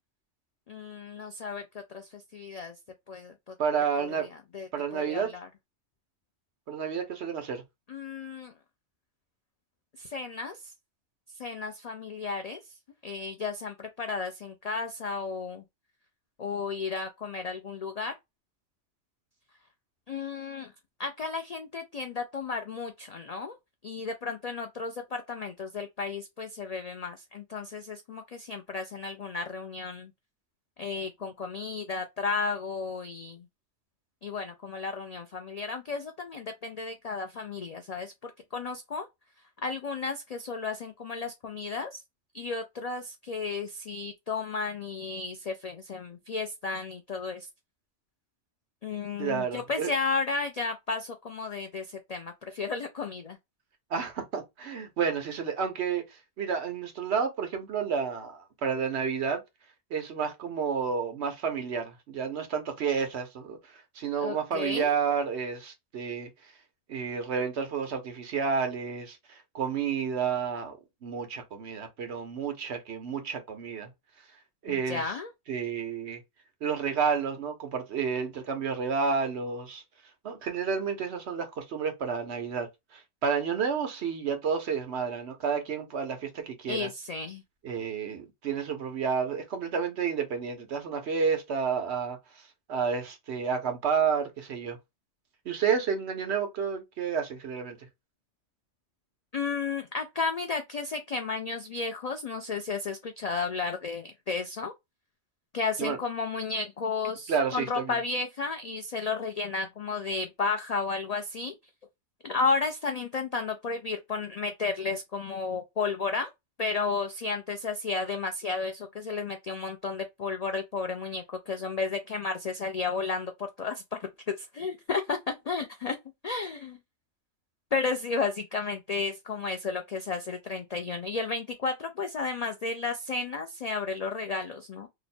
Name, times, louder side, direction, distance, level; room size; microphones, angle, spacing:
voice 1, 0.7-1.6 1.9-2.7 3.1-3.5 4.0-4.3 4.5-5.5 7.9-8.5 10.0-10.6 11.4-12.6 13.0-15.6 16.4-18.2 20.1-20.7 21.0-23.6 23.8-30.1 30.8-33.4 34.2-39.1 39.6-42.0 42.3-47.5 48.8-53.4 64.2-64.9 74.7-75.3 86.7-87.4 99.3-104.7 105.5-111.5 112.2-116.3 116.6-124.0 124.3-126.0 126.2-126.8 127.7-134.9, left 4 dB, 65° left, 0.4 m, -33 dB
voice 2, 3.6-4.3 4.7-5.3 6.7-7.6 49.2-49.9 53.9-59.4 59.9-66.5 66.9-73.9 74.6-75.1 75.5-76.2 76.6-79.8 80.2-86.9 87.6-92.4 92.7-94.8 95.4-97.8 105.8-106.0 107.3-108.0, right 6 dB, 70° right, 1.1 m, -30 dB
3.0 x 2.1 x 4.1 m
omnidirectional pair, 1.2 m